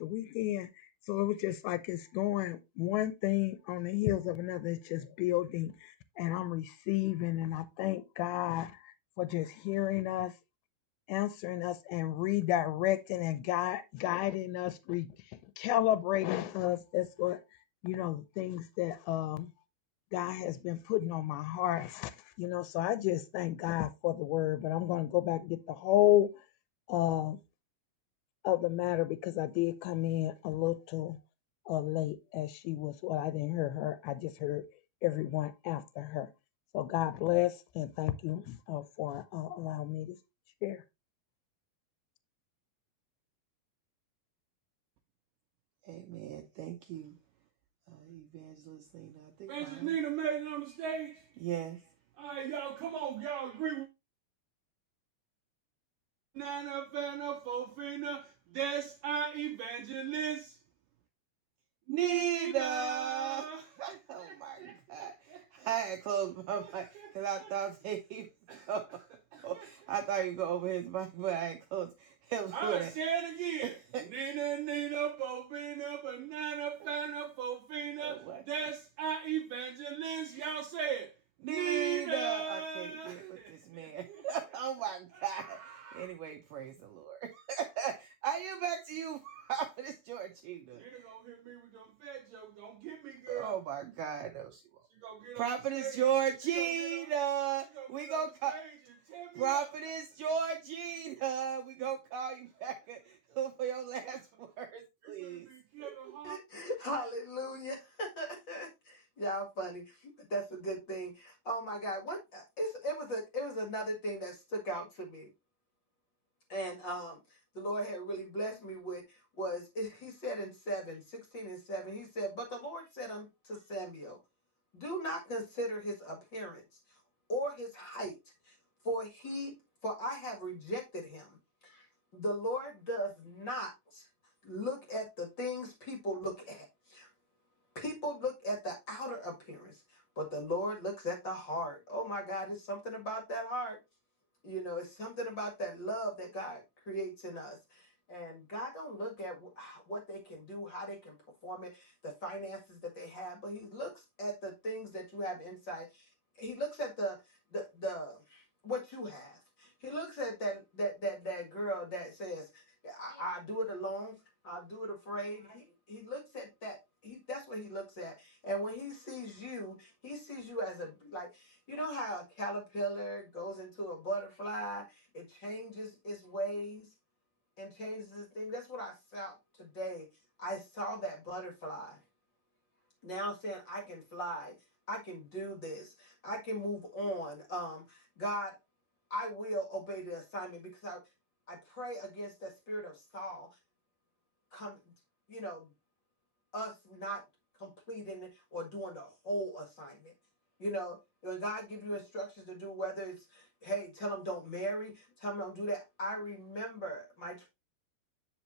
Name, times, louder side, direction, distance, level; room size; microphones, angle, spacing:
voice 1, 0.0-10.3 11.1-17.4 17.8-19.5 20.1-26.3 26.9-27.4 28.4-31.2 31.7-34.6 35.0-36.3 36.7-40.2 40.6-40.8, left 14 dB, 80° left, 2.5 m, -32 dB
voice 2, 45.9-47.2 47.9-51.8 52.2-53.9 56.4-60.6 61.9-81.1 81.4-94.6 95.0-106.4, right 9 dB, 80° right, 1.9 m, -36 dB
voice 3, 106.2-115.3 116.5-124.2 124.7-126.6 127.3-128.2 128.4-128.5 128.8-129.5 129.8-131.4 131.6-131.9 132.1-134.1 134.4-137.1 137.7-143.8 144.4-151.2 151.4-156.0 156.4-157.2 157.5-164.1 164.4-166.8 167.0-176.9 177.6-180.1 180.4-182.0 183.0-184.6 184.9-188.6 189.1-191.0 191.5-193.5 194.5-194.8 195.3-195.7 196.5-197.2 197.6-200.1 200.6-201.0 201.2-207.5, equal, 40° left, 1.7 m, -38 dB
9.1 x 4.9 x 3.0 m
omnidirectional pair, 4.6 m